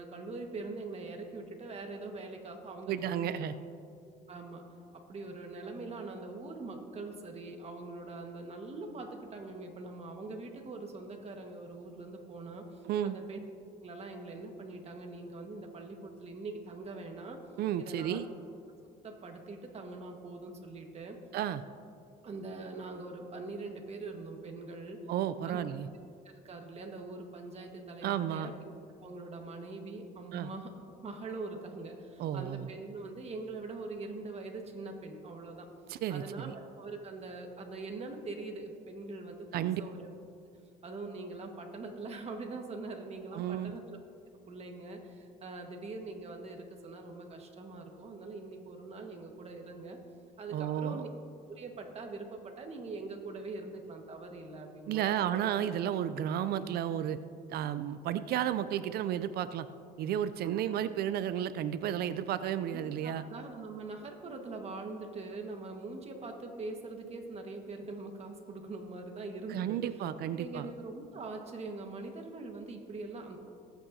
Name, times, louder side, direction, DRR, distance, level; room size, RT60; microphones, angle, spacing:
voice 1, 0.0-3.5 4.3-4.6 4.9-13.4 13.8-17.4 17.8-18.2 19.0-21.2 22.2-25.0 25.4-25.6 26.2-28.7 29.0-30.7 31.0-35.7 36.1-40.1 40.8-44.0 44.5-50.0 50.4-51.1 51.5-55.5 60.4-60.6 62.7-69.8 70.3-73.4, right 3 dB, 40° right, 3 dB, 1.5 m, -43 dB
voice 2, 2.9-3.5 12.9-13.1 17.6-18.2 21.3-21.6 25.1-25.9 28.0-28.5 30.3-30.5 32.2-32.7 35.9-36.5 39.5-39.8 43.3-43.8 50.5-51.0 54.9-57.2 57.5-59.7 60.0-63.2 69.5-70.7, right 10 dB, 70° right, 13 dB, 0.4 m, -32 dB
20.0 x 8.6 x 2.7 m, 2.5 s
cardioid pair, 110°, 17 cm